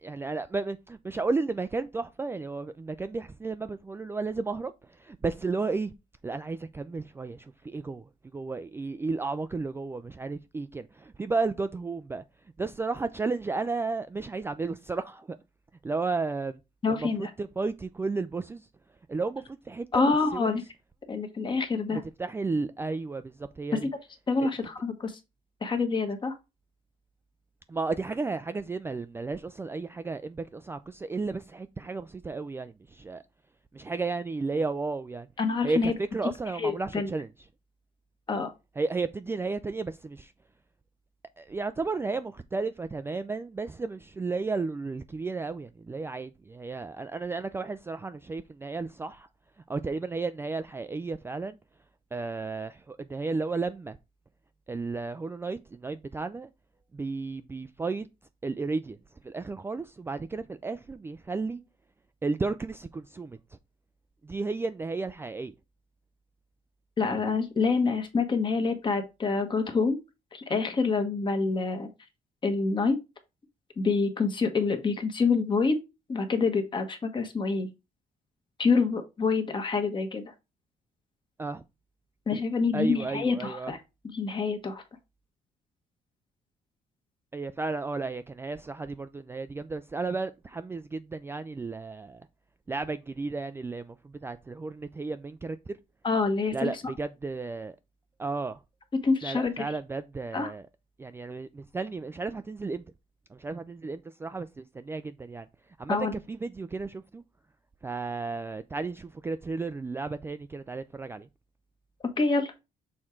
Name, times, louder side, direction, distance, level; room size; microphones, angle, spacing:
voice 1, 0.0-5.9 6.2-12.2 12.6-15.4 15.8-16.6 16.9-18.7 19.1-20.0 20.3-20.6 21.9-23.9 24.4-24.5 27.7-33.2 33.7-35.3 35.6-37.3 38.8-40.3 41.4-49.3 49.7-51.6 52.1-54.0 54.7-56.5 56.9-58.1 58.4-59.0 59.2-61.6 62.2-63.6 64.2-65.5 81.4-81.6 82.7-83.7 87.3-92.3 92.7-95.8 96.5-97.8 98.2-98.6 99.2-100.7 101.0-102.8 103.3-105.5 105.8-107.2 107.8-111.3, right 3 dB, 15° right, 0.3 m, -33 dB
voice 2, 16.8-17.3 19.9-20.6 21.1-22.0 24.3-25.2 25.6-26.3 35.4-35.9 36.6-37.1 38.3-38.5 67.0-70.0 70.3-71.9 72.4-73.0 73.8-75.7 76.1-77.7 78.6-80.2 82.3-83.8 84.1-84.8 96.0-96.7 99.0-99.6 100.3-100.5 105.9-106.1 112.2-112.6, left 4 dB, 30° left, 1.3 m, -26 dB
6.4 x 3.7 x 4.4 m
cardioid pair, 130°, 15 cm